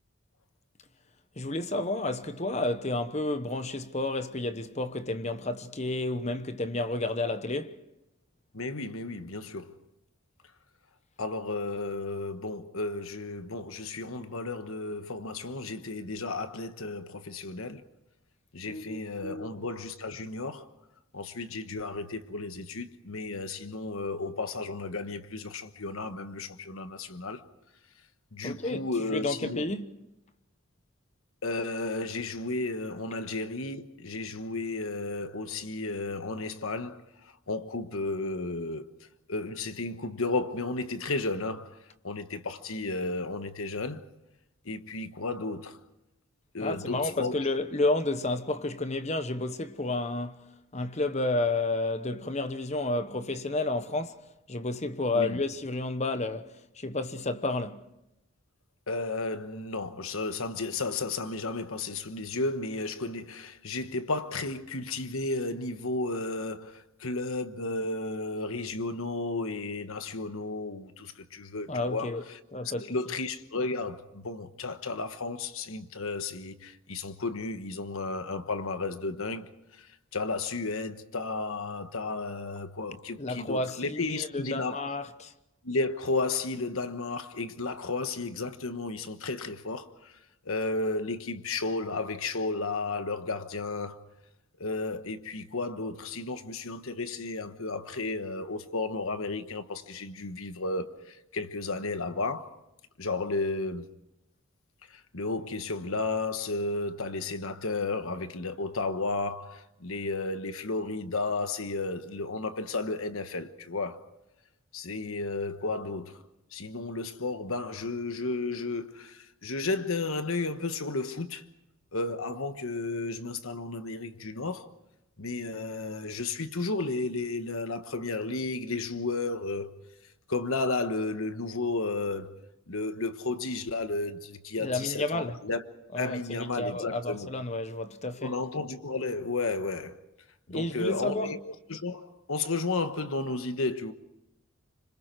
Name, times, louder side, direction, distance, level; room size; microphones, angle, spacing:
voice 1, 1.4-7.8 18.7-19.5 28.4-30.0 46.6-50.4 50.7-54.2 54.5-57.8 71.7-72.2 72.5-73.0 83.2-85.3 134.6-135.4 135.9-138.3 140.5-141.3, left 2 dB, 30° left, 1.0 m, -31 dB
voice 2, 8.5-9.7 11.2-17.8 18.5-20.7 21.1-27.4 28.3-29.7 31.4-38.9 39.3-41.8 42.0-44.0 44.6-45.8 46.5-47.4 55.1-55.4 58.9-84.8 85.6-90.2 90.4-94.0 94.6-102.5 103.0-103.9 104.9-114.0 114.7-116.2 116.5-121.4 121.9-124.7 125.2-129.8 130.3-132.3 132.7-135.6 135.9-137.3 138.2-140.0 140.5-143.9, left 3 dB, 75° left, 1.3 m, -33 dB
26.0 x 26.0 x 4.7 m
head